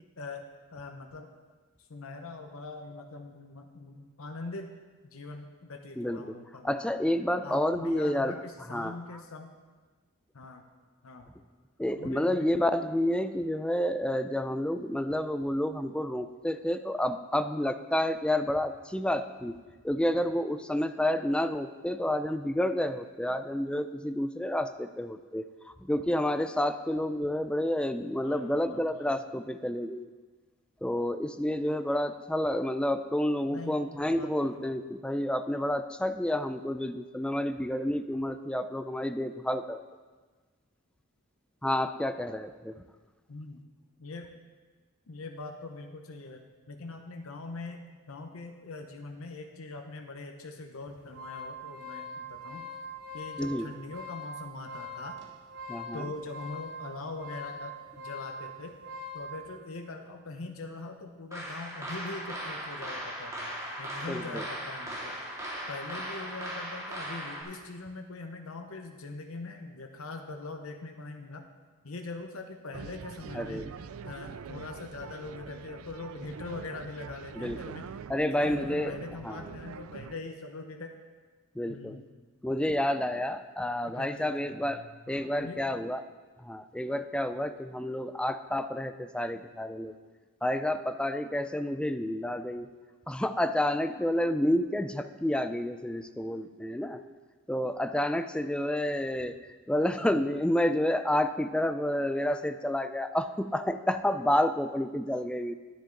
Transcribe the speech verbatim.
आ, आ, मतलब सुनहरा और बड़ा मतलब आनंदित जीवन व्यतीत हुआ बिल्कुल। वहाँ पर। अच्छा एक बात और आपको भी भी है याद यार। होगा कि हाँ, शाम के सम हाँ हाँ ए, बोलिए मतलब ये बोलिए। बात भी है कि जो है अ, जब हम लोग मतलब वो लोग हमको रोकते थे तो अब अब लगता है कि यार बड़ा अच्छी बात थी, क्योंकि अगर वो उस समय शायद ना रोकते तो आज हम बिगड़ गए होते, आज हम जो है किसी दूसरे रास्ते पे होते, क्योंकि हमारे साथ के लोग जो है बड़े अ, मतलब हाँ गलत हाँ गलत हाँ। रास्तों पे चले गए। तो इसलिए जो है बड़ा अच्छा लग मतलब अब तो उन लोगों को नहीं हम वो थैंक बात तो बोलते हैं कि भाई आपने बड़ा अच्छा किया हमको, जो जिस समय हमारी बिगड़ने की उम्र थी आप लोग हमारी देखभाल करते थे। हाँ आप क्या कह रहे थे? हम्म, ये ये बात तो बिल्कुल सही है। लेकिन आपने गांव में गांव के अ, जीवन में एक चीज आपने बड़े अच्छे से गौर फरमाया हो तो मैं बताऊं कि जब जी। ठंडियों का मौसम आता था हाँ हाँ। तो जब हम लोग अलाव वगैरह का जलाते थे तो अगर जो एक अलाव कहीं जल रहा हो तो पूरा गांव अभी भी एकत्रित हो जाया करता था और नहीं बिल्कुल। जाया करता वहां पर। पहले भी हुआ करता था अभी भी इस चीजों में कोई हमें गांव के जिंदगी में ये खास बदलाव देखने को नहीं मिला। ये जरूर था कि पहले के समय अरे में अ, थोड़ा सा ज्यादा लोग रहते अब तो लोग हीटर वगैरह भी लगा लेते हैं घर में। बिल्कुल। अरे भाई लेकिन मुझे, पहले का हाँ बात करें तो पहले ही सब लोग इधर। बिल्कुल, हम्म, मुझे याद आया आ, भाई इकट्ठे साहब एक थे। बार एक हाँ बार बोलिए। क्या हुआ। हाँ एक बार क्या हुआ कि हम लोग आग ताप रहे थे सारे के सारे लोग। भाई साहब पता नहीं कैसे मुझे नींद आ गई अचानक से, मतलब नींद क्या झपकी आ गई जैसे जिसको बोलते हैं ना। तो अचानक से जो है मतलब मैं जो है आग की तरफ अ, मेरा सिर चला गया और भाई साहब बाल खोपड़ी के जल गए मेरे।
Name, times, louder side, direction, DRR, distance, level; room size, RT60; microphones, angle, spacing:
voice 1, 0.2-1.3 1.9-4.8 5.1-7.0 7.4-9.5 10.3-10.7 11.0-11.3 11.9-12.5 28.2-29.1 33.5-34.8 43.3-43.6 44.0-44.3 45.1-46.4 46.7-52.7 53.1-55.2 55.9-58.7 59.1-65.1 65.7-71.4 71.8-73.7 74.0-77.9 78.2-80.9 81.7-82.0 83.9-85.6 100.0-100.1, left 3 dB, 70° left, 4 dB, 0.8 m, -42 dB
voice 2, 6.0-6.3 6.6-8.4 8.7-8.9 11.8-19.6 19.8-25.5 25.8-30.0 30.8-39.8 41.6-42.8 53.4-53.7 55.7-56.1 64.1-64.4 73.4-73.7 77.4-77.8 78.1-79.0 79.2-79.4 81.6-82.0 82.4-86.0 86.4-89.9 90.4-92.7 93.1-97.0 97.5-99.4 99.7-105.5, left 1 dB, 5° left, 10 dB, 0.3 m, -29 dB
sound 1, 50.9-59.3, left 1 dB, 55° right, 1.6 m, -42 dB
sound 2, 61.3-67.4, equal, 15° right, 1.9 m, -38 dB
sound 3, 72.7-80.2, right 6 dB, 75° right, 0.4 m, -44 dB
10.0 x 10.0 x 3.8 m, 1.4 s
head